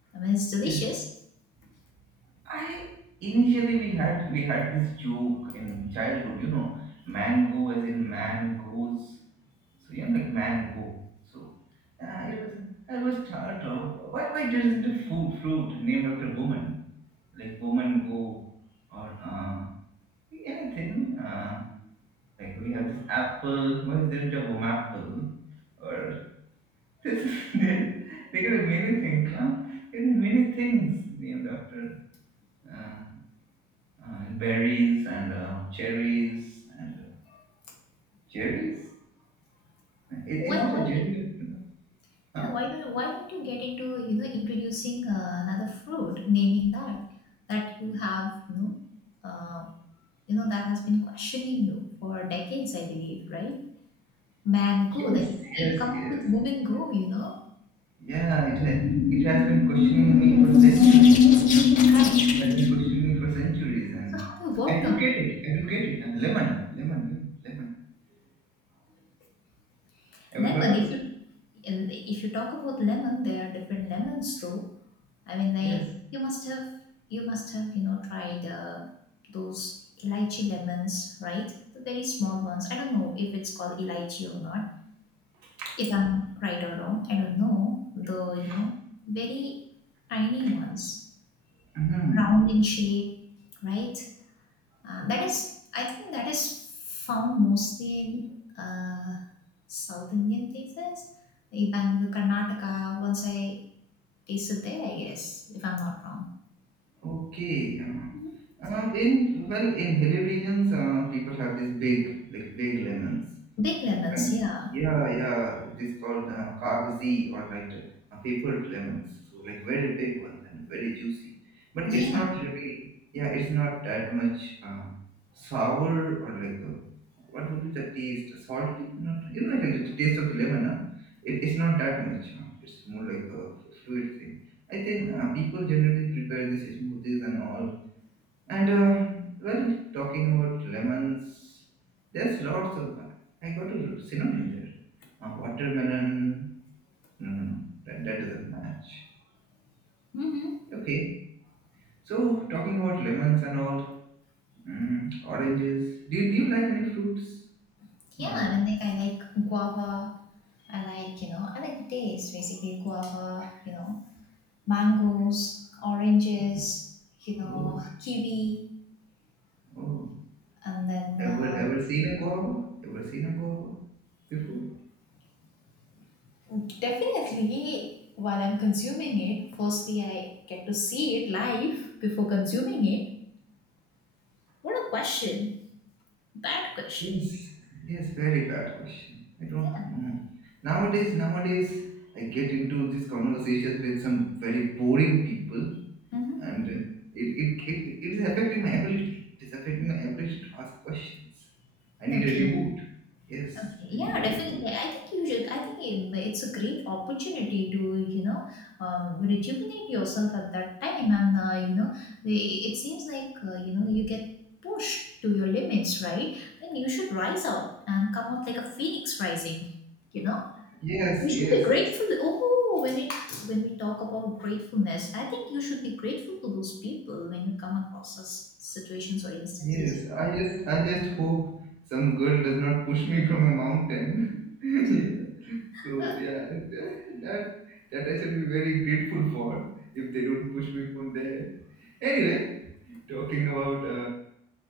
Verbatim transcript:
I mean, it's delicious. I initially we had we had this joke in childhood, you know, mango as in man goes. So yeah, like mango. So uh, it was I was thought of why why there isn't a food fruit named after woman, like woman go or uh, anything. Uh, like we have this apple. Why isn't a woman apple? Or this there, there are many things. Huh? There are many things named after. Uh, uh, berries and uh, cherries and uh, cherries. It, it's Why not a don't you? cherry. Yeah, Huh? why don't why don't you get into you know introducing uh, another fruit, naming that that you have you know uh, you know that has been questioning you for decades, I believe, right? Mango, Yes, then then yes, come up with yes. women go, you know. Yeah, it has, it has been questioning me for centuries. It has been questioning me for centuries, So and how you I worked do on get it. I do get it. Uh, lemon, lemon, lemon. Have you lemon? heard If of it? you and if you talk about lemon, there are different lemons too. I mean, Yes. like you must have you must have you know tried uh, those lychee lemons, right? The very small ones. I don't know if it's called lychee or not. If I'm right or wrong, I don't know. The you know very tiny ones, round Mm-hmm. in shape, right? Uh, that is, I think that is found mostly in uh, South Indian places, like Bangalore, Karnataka. Once I tasted there, I guess, if I'm not wrong. Okay. Uh, um, in well, in hilly regions, uh, people have these big, like big lemons. Big lemons, And yeah. yeah, yeah, it is called uh, kagzi or like uh, papered lemons. So like very big ones and very juicy. But it's not Yeah, really, yeah, it's not that much uh, sour or like uh, what would be the taste? Salty? Not you know like the taste of the lemon. Huh? It, it's not that much. Huh? It's more like a f- fluid thing. I think uh, people generally prepare these smoothies and all and uh, well, talking about lemons, there's lots of. I got a synonym there. Uh, watermelon. No, no, no. That that doesn't match. mm-hmm. Okay. So talking about lemons and all, mm, oranges. Do, do you like any fruits? Yeah. Or I mean, like I like guava. I like you know, I like the taste basically guava. You know, mangoes, oranges. You know, oh, kiwi, oh. and then Ever uh, ever seen a guava? Ever seen a guava before? definitely, while I'm consuming it, firstly I get to see it live before consuming it. What a question! Bad question. Yes, yes, very bad question. I don't Yeah. know. Nowadays, nowadays, I get into these conversations with some very boring people, Mm-hmm. and uh, it, it, it, it is affecting my ability. It is affecting my ability to ask questions. I need a Okay. reboot. Yes, Okay. I need Yeah, a reboot. definitely. I think you should. I think it- it's a great opportunity to you know um, rejuvenate yourself at that time, and uh, you know the- it seems like uh, you know you get pushed to your limits, right? Then you should rise up and come out like a phoenix rising. You know. Yes, You should be yes. grateful. Oh, when we when we talk about gratefulness, I think you should be grateful to those people when you come across such situations or instances. Yes, I just I just hope some girl does not push me from a mountain. Yeah. So yeah, that that I should be very grateful for if they don't push me from there. Anyway, talking about uh,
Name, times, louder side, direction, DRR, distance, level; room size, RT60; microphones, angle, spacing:
voice 1, 0.1-1.0 37.3-37.4 40.4-40.9 42.4-47.0 47.5-48.8 49.2-49.7 50.3-53.6 54.4-57.4 61.9-62.2 64.1-65.0 70.2-71.0 71.6-74.7 75.3-76.7 77.1-78.9 79.3-84.7 85.8-88.7 89.1-89.5 90.1-91.0 92.1-93.1 93.6-94.1 94.8-96.6 96.8-98.3 98.5-99.2 99.7-101.1 101.5-103.6 104.3-106.3 108.1-108.3 113.6-114.7 121.9-122.3 150.1-150.6 158.2-160.2 160.6-164.0 164.7-166.9 167.2-168.6 170.6-171.6 176.5-177.9 178.2-183.1 184.6-185.5 186.3-187.1 189.6-189.9 196.1-196.4 202.1-202.5 203.5-214.3 214.6-219.7 220.1-220.5 221.2-230.2 235.7-236.2, left 3 dB, 75° left, 1 dB, 0.9 m, -29 dB
voice 2, 2.4-3.0 3.2-9.1 9.9-10.9 11.3-11.5 12.0-16.8 17.3-18.4 18.9-19.7 20.3-21.7 22.4-25.3 25.8-26.3 27.0-32.0 32.6-33.1 34.0-37.1 38.3-38.9 40.1-41.6 42.3-42.6 55.0-56.2 58.0-61.3 62.3-64.3 64.7-67.7 70.3-70.9 75.6-75.9 85.6-85.7 88.4-88.6 91.7-92.3 107.0-108.1 108.6-113.2 113.9-114.3 114.7-121.3 121.7-122.9 123.1-124.9 125.4-126.8 127.3-130.9 131.2-134.4 134.7-137.7 138.5-141.6 142.1-143.1 143.4-144.7 145.2-146.5 147.2-149.0 150.7-151.1 152.1-154.0 154.6-157.4 158.2-158.5 167.4-167.8 169.7-170.1 171.2-173.8 174.3-174.7 187.0-187.5 187.8-189.0 189.4-190.2 190.6-195.8 196.4-196.8 197.1-201.2 202.0-202.7 203.3-203.6 203.9-204.6 220.8-221.6 229.6-241.5 241.8-244.1, right 4 dB, 85° right, -2 dB, 1.6 m, -29 dB
sound 1, 58.3-63.7, left 7 dB, 50° left, 0.5 m, -19 dB
6.2 x 2.4 x 2.9 m, 0.67 s
cardioid pair, 110°, 17 cm